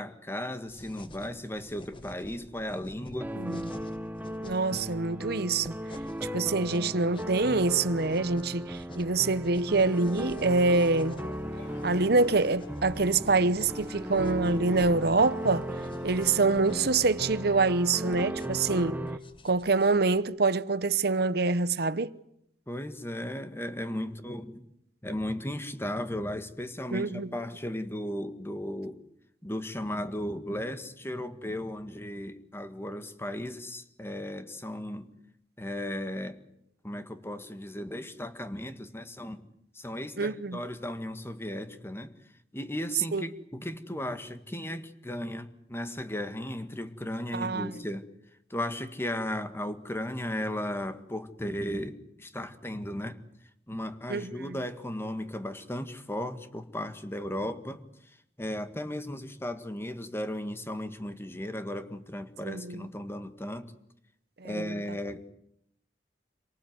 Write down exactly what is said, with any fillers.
casa, se não vai, se vai ser outro país, qual é a língua. Nossa, é muito isso. Tipo assim, a gente não tem isso, né? A gente, e você vê que ali, é, ali naque, aqueles países que ficam ali na Europa, eles são muito suscetíveis a isso, né? Tipo assim, qualquer momento pode acontecer uma guerra, sabe? Pois é, é, é muito, é muito instável lá, especialmente a Uhum. parte ali do, do, do chamado leste europeu, onde agora os países eh, são, eh, como é que eu posso dizer, destacamentos, né? São, são Uhum. ex-territórios da União Soviética, né? E, e assim, Sim. que- o que que tu acha? Quem é que ganha nessa guerra, hein, entre Ucrânia e Ai, Rússia? Tu acha que a, a Ucrânia, ela, por ter, estar tendo, né, uma ajuda uhum. econômica bastante forte por parte da Europa, é, até mesmo os Estados Unidos deram inicialmente muito dinheiro, agora com Trump parece que não Sim. estão dando tanto. É, não tá.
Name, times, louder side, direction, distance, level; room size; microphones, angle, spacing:
voice 1, 0.0-3.4 22.7-24.6 25.0-29.0 29.4-35.1 35.6-36.4 36.8-39.4 39.7-42.1 42.5-48.1 48.5-53.2 53.7-63.7 64.4-65.3, left 1 dB, 15° left, 1.8 m, -36 dB
sound 1, 0.7-20.2, left 1 dB, 30° left, 1.8 m, -51 dB
sound 2, 3.2-19.2, equal, 10° right, 1.1 m, -37 dB
voice 2, 3.4-3.7 4.4-5.8 6.3-11.2 11.8-15.7 16.0-19.0 19.4-22.1 26.9-27.3 40.2-40.6 43.1-43.2 47.3-47.8 54.1-54.6 62.4-62.9 64.4-64.7, right 3 dB, 65° right, 1.0 m, -26 dB
sound 3, 9.8-18.0, left 2 dB, 80° left, 3.7 m, -50 dB
27.5 x 18.5 x 9.5 m
head